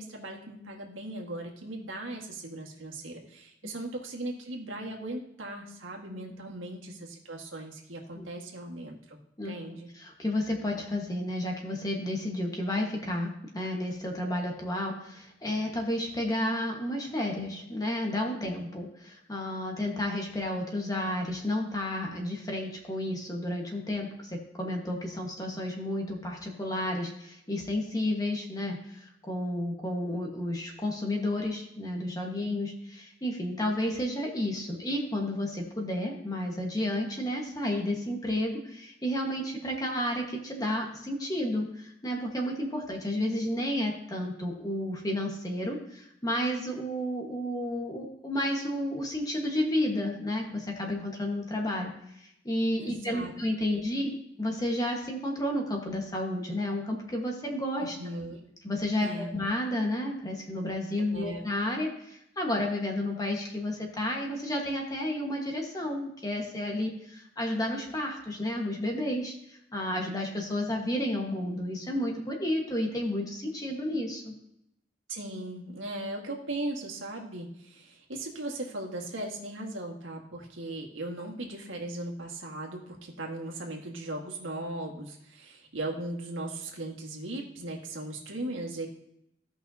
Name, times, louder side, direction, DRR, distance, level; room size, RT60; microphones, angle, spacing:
voice 1, 0.0-9.2 9.4-9.9 52.8-53.3 57.8-58.4 59.0-59.3 61.1-61.4 75.1-88.9, right 1 dB, 90° right, 0 dB, 1.7 m, -38 dB
voice 2, 9.9-51.9 52.4-58.0 58.6-74.3, left 1 dB, 20° left, 0 dB, 1.4 m, -31 dB
16.0 x 5.5 x 2.8 m, 0.79 s
head